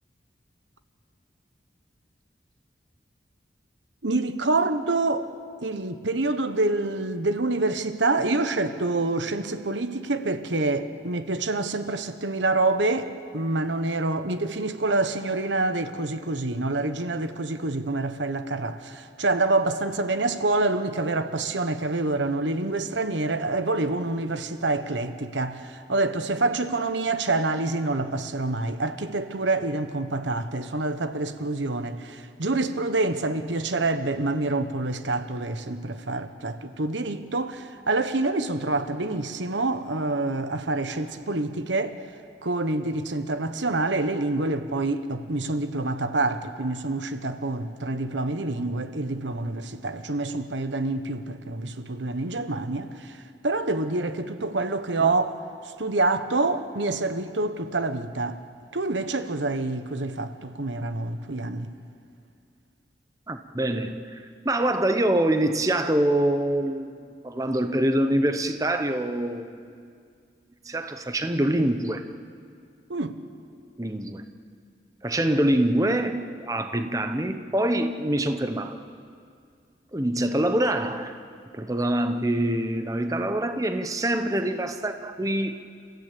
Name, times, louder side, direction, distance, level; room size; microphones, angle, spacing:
voice 1, 4.0-5.3 5.6-42.0 42.4-53.2 53.4-55.4 55.8-58.4 58.7-61.7 72.9-73.2, right 2 dB, 80° right, 1.2 m, -27 dB
voice 2, 63.3-66.9 67.2-69.5 69.8-69.9 70.6-72.0 73.8-74.2 75.0-78.8 79.9-81.2 81.5-85.7, right 1 dB, 20° right, 0.8 m, -25 dB
29.5 x 15.0 x 8.5 m
head